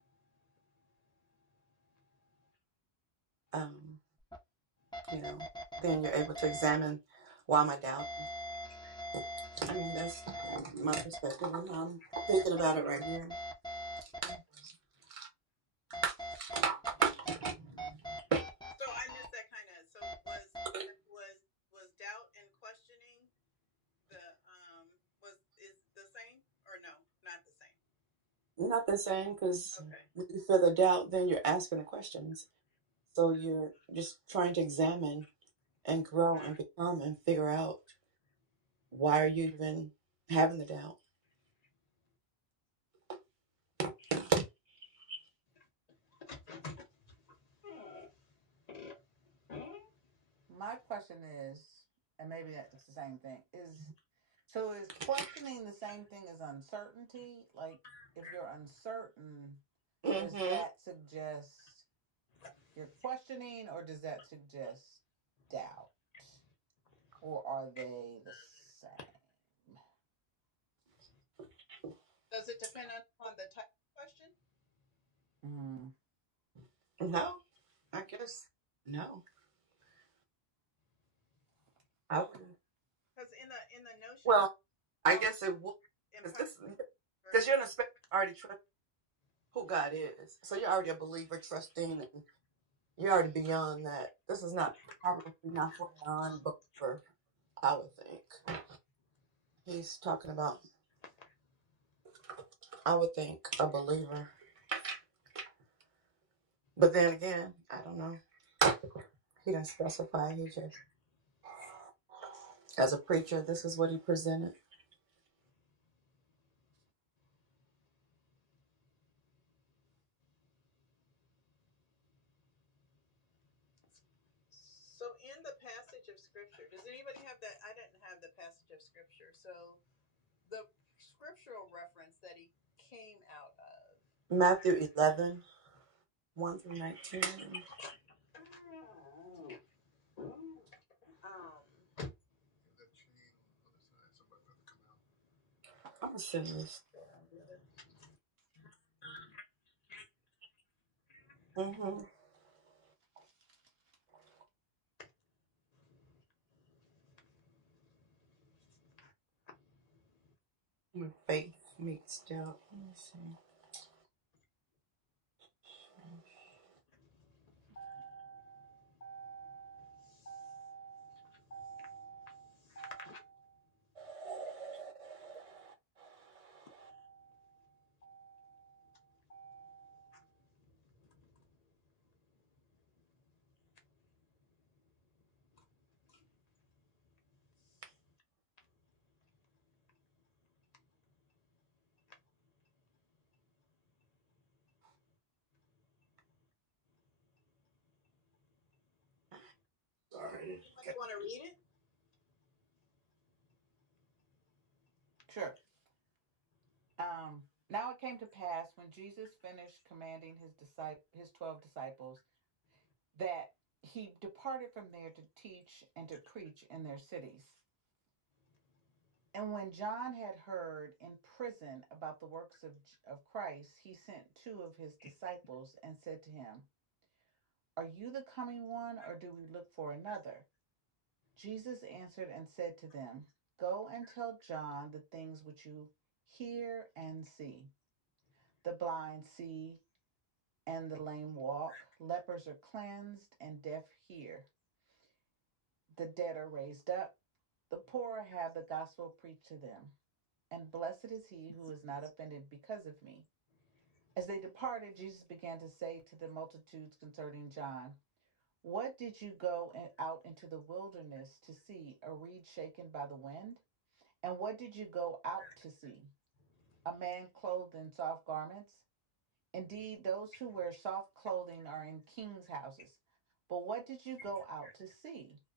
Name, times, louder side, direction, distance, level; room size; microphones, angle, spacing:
voice 1, 3.5-4.0 5.1-5.5 5.8-8.3 8.8-9.2 9.6-13.3 14.0-14.7 15.1-15.3 16.0-18.0 18.3-18.4 20.7-20.9 28.6-32.4 33.2-35.2 35.8-37.8 38.9-39.9 40.3-40.9 43.1-43.2 43.8-44.4 45.1-45.2 60.0-60.6 71.4-71.9 76.6-76.7 77.0-77.4 77.9-78.4 78.9-79.2 82.1-82.5 84.2-84.5 85.0-85.7 86.2-86.8 87.3-87.7 88.1-88.5 89.5-92.2 93.0-94.7 95.0-96.5 96.8-97.0 97.6-98.2 98.5-98.6 99.7-100.6 102.3-102.4 102.7-104.3 104.7-105.0 105.3-105.5 106.8-108.2 108.6-109.0 109.5-110.7 111.4-114.5 134.3-135.4 136.4-137.6 146.0-146.8 151.6-152.1 160.9-161.4 161.8-163.4 163.7-163.9 165.7-166.4 174.0-175.7 176.0-176.2 176.4-176.9 199.3-199.5 200.1-200.9, right 5 dB, 40° right, 0.7 m, -33 dB
sound 1, 4.3-4.4 4.9-6.7 8.0-10.6 10.9-11.2 12.1-12.6 13.0-14.4 15.9-17.5 17.8-19.3 20.0-20.7, equal, 10° left, 0.3 m, -42 dB
voice 2, 18.8-20.5 21.1-21.4 21.7-23.2 24.1-24.9 25.2-25.3 25.6-25.7 26.0-26.4 26.7-27.7 29.7-30.0 36.3-36.5 46.3-46.8 47.6-48.1 48.7-49.0 49.5-49.9 57.8-58.4 62.4-62.5 68.3-68.4 69.0-69.1 72.3-73.6 74.0-74.3 83.2-84.3 85.1-85.2 86.1-86.4 87.2-87.4 95.7-95.8 96.2-96.4 101.2-101.3 110.7-110.8 111.6-111.8 124.5-128.5 128.9-129.7 130.5-130.6 131.0-132.5 132.8-133.9 137.8-138.0 138.3-139.6 140.2-140.7 141.2-141.6 142.0-142.1 143.2-143.3 146.9-148.0 149.0-149.2 149.9-150.0 151.1-151.2 159.0-159.1 167.8-173.6 176.8-177.7 178.0-179.0 179.3-180.2 200.9-201.5 225.0-225.1 230.1-230.2 241.7-241.8, left 2 dB, 50° left, 0.6 m, -49 dB
voice 3, 50.5-51.8 52.2-53.8 54.5-57.8 58.2-59.6 60.2-61.8 62.8-65.0 65.5-65.8 66.2-66.4 67.2-69.0 69.7-69.9 75.4-75.9 145.8-145.9 205.3-205.6 207.0-207.4 207.7-212.2 213.2-213.5 213.8-217.5 219.3-226.6 227.8-230.4 231.4-233.3 233.6-235.9 236.3-237.7 238.6-239.8 240.7-244.4 246.0-247.1 247.7-249.9 250.5-253.2 254.2-257.9 258.6-263.6 264.2-266.1 266.8-268.8 269.5-273.0 273.5-275.4, right 7 dB, 70° right, 0.8 m, -43 dB
2.5 x 2.1 x 2.3 m
omnidirectional pair, 1.1 m